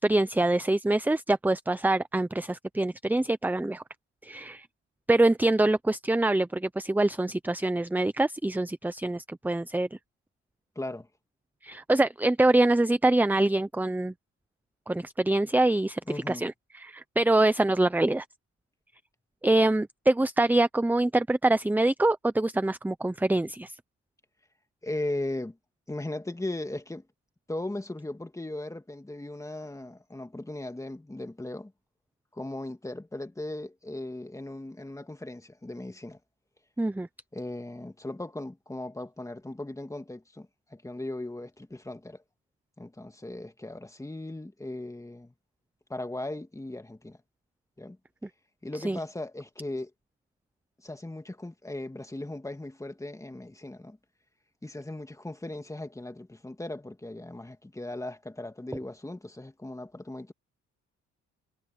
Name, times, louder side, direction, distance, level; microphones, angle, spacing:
voice 1, 0.0-3.8 4.2-4.7 5.1-9.9 11.6-14.1 14.9-16.0 16.3-16.5 16.8-18.2 19.4-23.7 36.8-37.1 48.8-49.0, right 2 dB, 5° right, 0.6 m, -25 dB
voice 2, 10.8-11.1 16.1-16.5 24.8-25.6 25.9-27.0 27.5-31.7 32.3-36.2 37.3-42.2 42.8-45.3 45.9-47.2 47.8-48.0 48.6-49.9 50.8-54.0 54.6-60.3, left 1 dB, 10° left, 2.1 m, -37 dB
cardioid pair, 90°, 30 cm